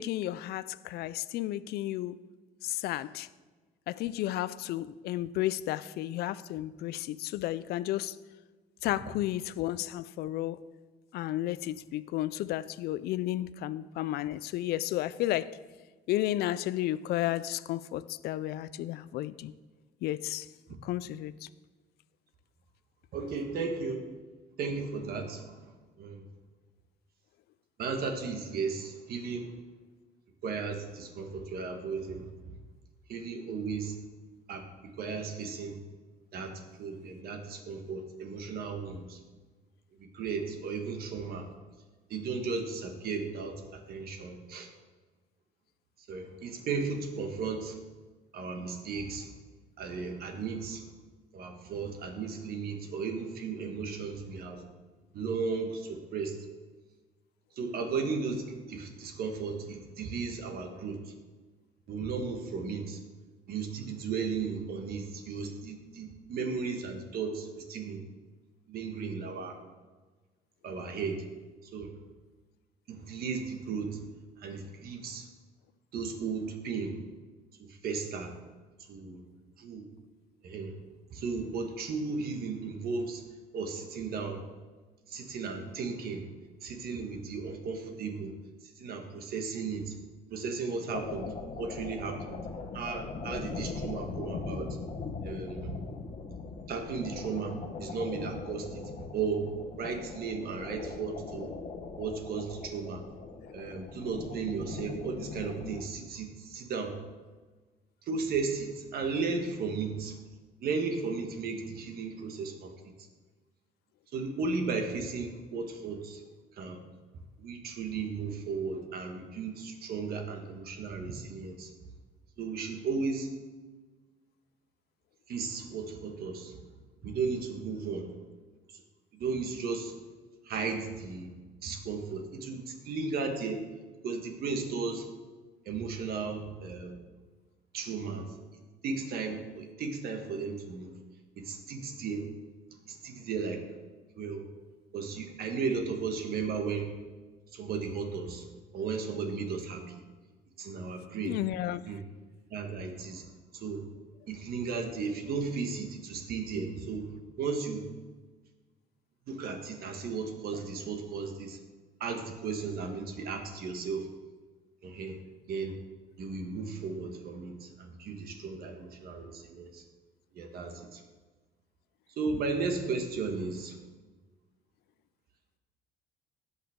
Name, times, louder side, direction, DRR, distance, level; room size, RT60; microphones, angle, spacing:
voice 1, 0.0-2.2 2.6-3.3 3.9-8.2 8.8-10.7 11.1-15.6 16.1-19.5 20.0-20.5 20.8-21.5 151.2-151.8, left 14 dB, 70° left, 16 dB, 0.4 m, -32 dB
voice 2, 23.1-24.0 24.6-25.7 26.0-26.2 27.8-29.5 30.4-32.3 33.1-34.0 34.5-35.8 36.3-39.2 40.0-41.5 42.1-44.7 46.1-47.8 48.3-49.4 49.8-50.9 51.3-54.6 55.1-56.4 57.5-61.1 61.9-63.0 63.5-68.0 68.7-69.6 70.6-71.3 71.6-71.9 72.9-74.0 74.4-75.3 75.9-77.0 77.6-78.4 78.9-79.2 79.6-79.9 80.4-80.7 81.1-83.2 83.5-84.4 85.1-86.3 86.6-88.3 88.6-90.0 90.3-92.5 92.7-94.8 95.2-95.7 96.7-98.8 99.1-99.5 99.8-101.5 102.0-103.0 103.5-107.0 108.0-110.2 110.6-112.7 114.1-116.2 116.5-116.8 117.4-121.7 122.4-123.3 125.3-126.6 127.0-128.1 128.7-128.8 129.1-129.9 130.4-131.3 131.6-133.6 134.0-135.0 135.6-136.9 137.7-141.0 141.4-142.3 142.8-143.6 144.2-144.5 144.9-146.9 147.5-148.5 148.7-150.0 150.6-151.4 151.9-152.0 152.5-153.8 154.3-157.9 159.3-161.6 162.0-164.1 164.8-165.2 165.5-165.7 166.2-169.8 170.3-171.0 172.2-173.8, right 4 dB, 65° right, 4 dB, 1.5 m, -35 dB
sound 1, 90.9-105.8, left 4 dB, 45° left, 1.2 m, -40 dB
16.5 x 5.7 x 3.7 m, 1.3 s
cardioid pair, 110°, 17 cm